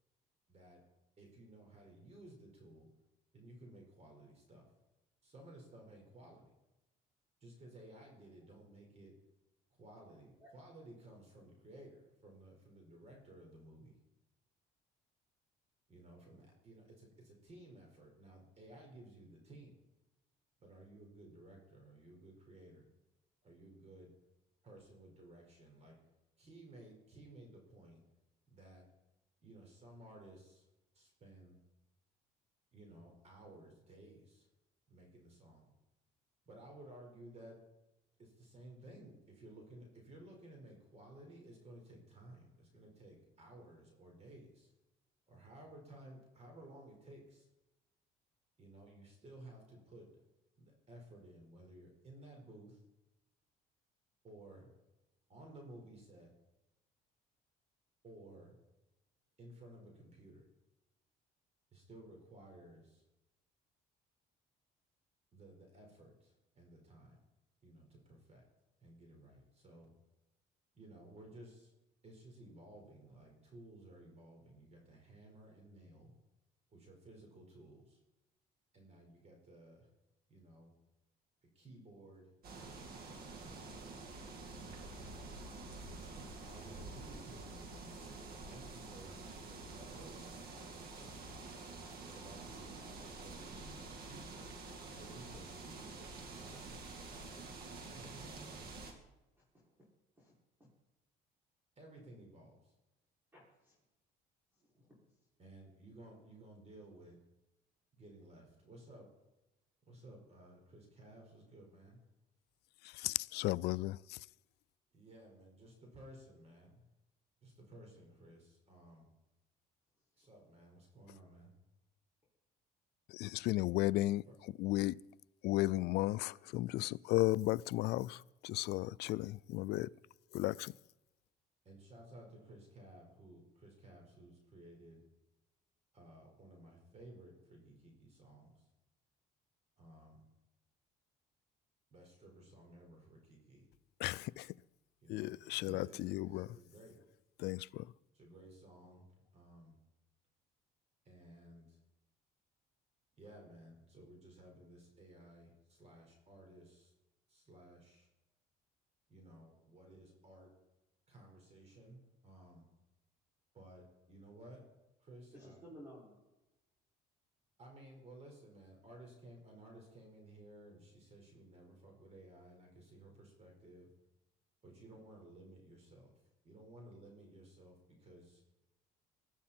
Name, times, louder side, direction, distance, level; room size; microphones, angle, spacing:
voice 1, 0.5-0.8 1.2-2.9 3.3-4.6 5.2-6.5 7.4-9.1 9.8-14.0 15.9-19.8 20.6-22.9 23.4-24.1 24.6-26.0 26.4-28.0 28.5-28.8 29.4-30.6 30.9-31.6 32.7-34.5 34.9-35.7 36.5-37.6 38.2-44.7 45.3-47.5 48.6-50.1 50.6-52.8 54.2-54.7 55.3-56.3 58.0-58.6 59.4-60.4 61.7-63.0 65.3-67.2 67.6-68.4 68.8-69.9 70.7-71.7 72.0-76.1 76.7-78.0 78.7-79.9 80.3-80.7 81.5-82.3 83.1-84.0 86.1-91.1 92.1-94.5 94.8-98.6 101.8-102.7 105.4-107.2 108.0-109.1 109.9-112.0 114.9-116.8 117.4-119.1 120.2-121.5 131.6-135.0 135.9-138.5 139.8-140.2 141.9-143.7 145.0-147.0 148.1-149.8 151.0-151.8 153.2-156.9 157.3-158.1 159.1-160.5 161.1-162.6 163.5-164.6 165.0-165.6 167.6-173.9 174.6-176.1 176.4-178.4, right 1 dB, 40° right, 4.8 m, -56 dB
sound 1, 82.4-98.9, right 3 dB, 65° right, 3.0 m, -48 dB
voice 2, 99.4-99.8 100.2-100.3 103.3-103.7 104.5-104.9 120.1-120.3 165.3-166.2 178.2-178.3, equal, 15° right, 6.0 m, -57 dB
voice 3, 112.8-114.3 123.1-124.2 124.6-125.0 125.4-129.9 130.3-130.7 144.0-144.5 145.1-146.5 147.4-147.9, left 17 dB, 80° left, 0.4 m, -35 dB
20.0 x 13.0 x 4.4 m
cardioid pair, 110°, 17 cm